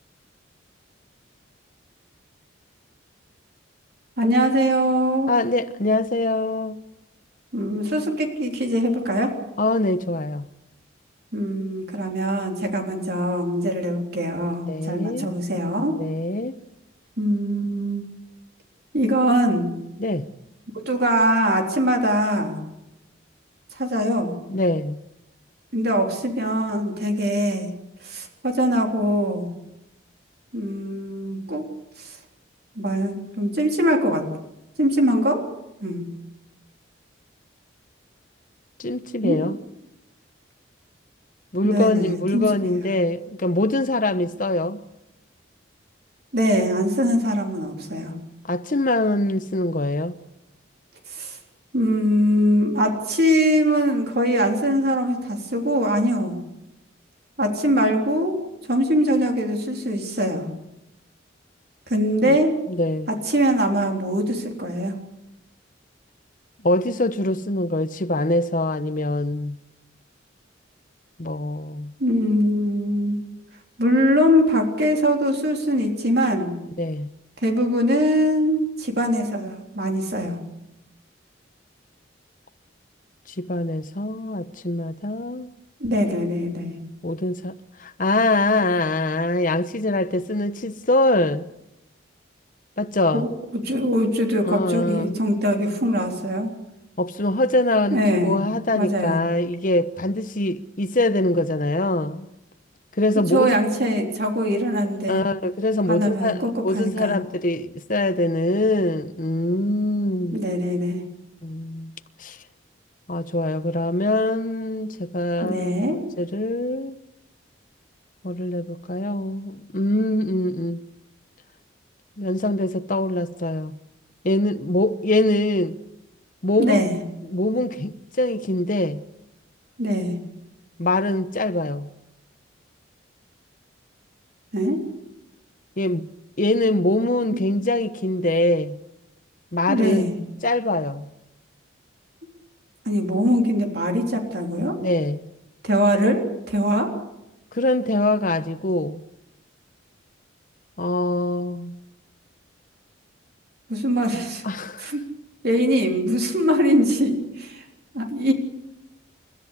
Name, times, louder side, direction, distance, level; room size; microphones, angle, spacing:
voice 1, 4.2-5.3 7.5-9.3 11.3-16.0 17.2-18.0 18.9-19.7 20.9-22.6 23.7-24.4 25.7-27.7 28.0-29.5 30.5-31.7 32.0-32.2 32.8-34.3 34.8-35.4 35.8-36.1 39.2-39.4 41.6-42.9 46.3-48.1 51.1-51.4 51.7-56.4 57.4-58.4 58.7-60.5 61.9-62.6 63.1-65.0 72.0-73.2 73.8-76.6 77.4-80.4 85.8-86.8 93.1-96.5 97.9-98.4 98.7-99.2 103.3-105.2 105.9-107.2 110.3-111.0 115.4-116.0 126.6-127.0 129.8-130.1 134.5-134.8 137.3-137.4 139.7-140.1 142.9-144.8 145.6-146.9 153.7-154.4 154.8-155.0 155.4-157.6 157.9-158.3, equal, 55° right, 3.7 m, -22 dB
voice 2, 5.3-6.8 9.6-10.5 14.7-15.3 15.9-16.6 20.0-20.3 24.5-25.0 38.8-39.6 41.5-44.8 48.5-50.1 62.3-62.4 62.7-63.1 66.6-69.6 71.2-71.9 76.8-77.1 83.4-85.5 87.0-87.5 87.8-91.4 92.8-93.3 94.4-95.2 97.0-102.3 103.0-103.5 105.1-106.4 106.6-110.4 111.4-111.9 112.2-112.4 113.1-115.8 116.2-117.0 118.2-120.8 122.2-123.8 124.2-125.7 126.4-126.8 127.3-129.0 130.8-131.9 135.8-136.1 136.4-138.8 139.5-140.1 140.4-141.1 144.8-145.3 147.5-149.0 150.8-151.7 154.4-154.9, left 2 dB, 45° left, 1.0 m, -23 dB
29.5 x 13.5 x 8.3 m
head